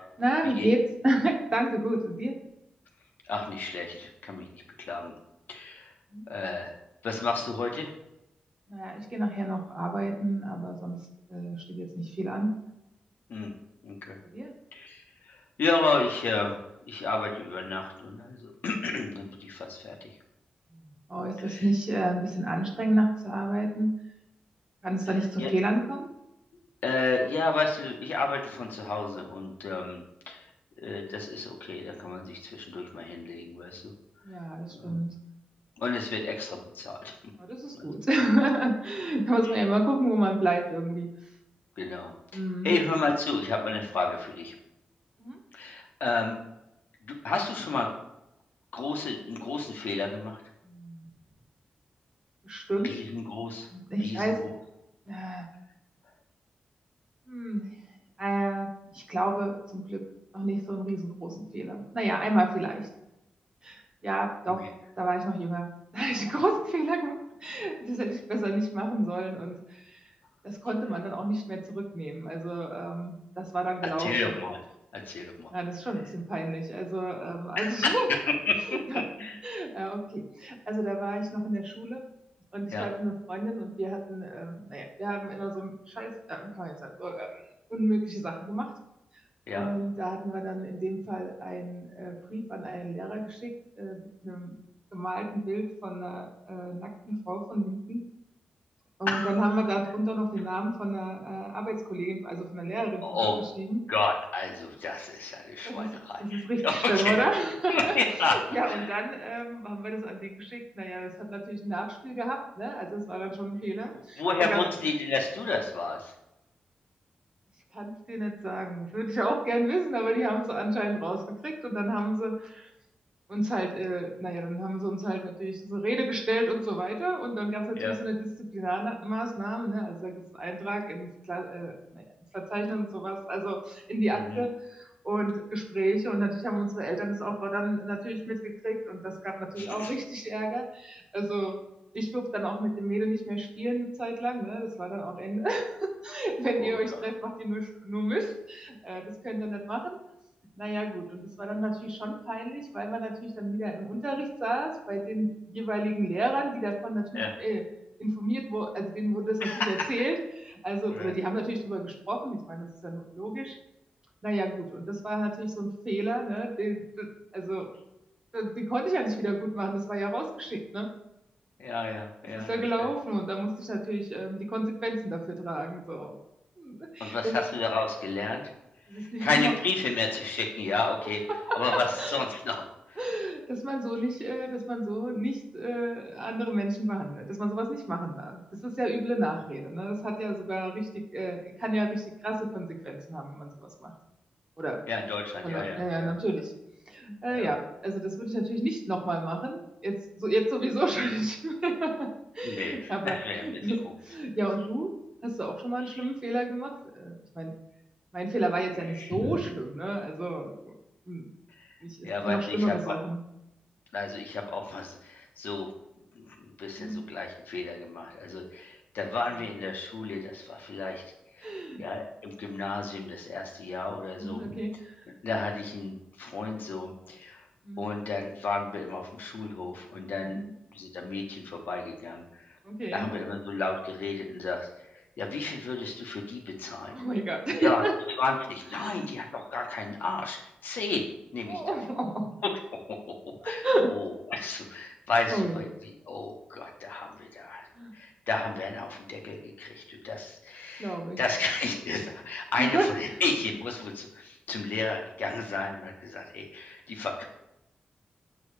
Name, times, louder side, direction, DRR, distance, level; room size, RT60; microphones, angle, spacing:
voice 1, 0.2-2.3 6.1-6.2 8.7-11.0 11.3-12.5 14.3-14.5 20.7-23.9 24.8-26.1 34.2-35.1 37.4-41.1 42.3-42.7 45.2-45.4 50.6-51.1 52.4-52.9 53.7-54.4 55.1-55.5 57.3-57.8 58.2-60.0 60.3-62.9 63.6-64.6 65.0-70.0 70.4-74.1 75.5-78.1 78.9-79.0 79.4-82.0 82.5-87.4 87.7-88.7 89.5-93.5 93.8-94.6 94.9-98.0 99.0-103.2 103.6-103.8 105.6-105.9 106.2-107.9 108.3-114.2 114.5-114.6 117.7-122.7 123.3-132.0 132.3-141.6 141.9-150.0 150.5-157.6 158.0-163.5 164.2-167.7 168.3-170.9 172.3-176.1 176.6-177.4 178.9-179.5 181.5-181.6 182.0-182.1 183.0-193.9 194.6-194.8 195.4-196.5 196.9-202.1 202.3-203.2 203.4-203.8 204.0-204.9 205.2-207.5 208.1-210.5 211.1-211.3 211.8-213.2 216.7-217.0 219.3-219.4 221.4-221.8 224.2-225.0 227.6-227.8 230.3-230.5 232.6-233.1 236.9-237.9 238.8-239.1 241.5-242.3 243.6-243.9 245.3-245.6 247.7-247.9 250.8-251.2 252.6-252.9, right 1 dB, 30° right, 1 dB, 1.4 m, -31 dB
voice 2, 3.2-5.1 5.5-5.9 6.3-6.7 7.0-7.9 13.3-13.5 13.8-14.2 14.7-20.1 21.4-21.6 25.1-25.5 26.8-30.5 30.8-33.9 34.7-35.0 35.8-37.1 37.7-37.9 39.4-39.6 41.8-44.5 45.5-46.4 47.0-47.9 48.7-50.4 52.8-53.7 54.0-54.6 64.5-64.6 73.8-74.6 74.9-75.5 77.6-78.2 78.4-79.4 82.7-82.9 89.5-89.7 99.1-99.6 103.0-103.4 103.9-107.2 107.7-108.9 113.9-116.1 127.8-127.9 134.1-134.4 139.6-139.9 146.6-147.0 157.1-157.3 159.4-159.9 160.9-161.1 171.6-172.9 177.0-178.4 178.9-181.2 181.5-182.6 182.9-183.2 194.9-196.1 197.3-197.5 202.4-203.9 205.8-206.1 208.9-209.4 211.6-211.7 212.0-213.0 213.9-215.7 216.1-221.0 221.3-224.4 225.2-227.5 227.8-230.4 230.7-232.6 232.9-237.0 237.6-241.7 242.4-242.8 243.2-247.7 247.9-257.2, left 3 dB, 80° left, 1 dB, 1.1 m, -32 dB
7.5 x 4.9 x 3.3 m, 0.86 s
wide cardioid pair, 95°, 3 cm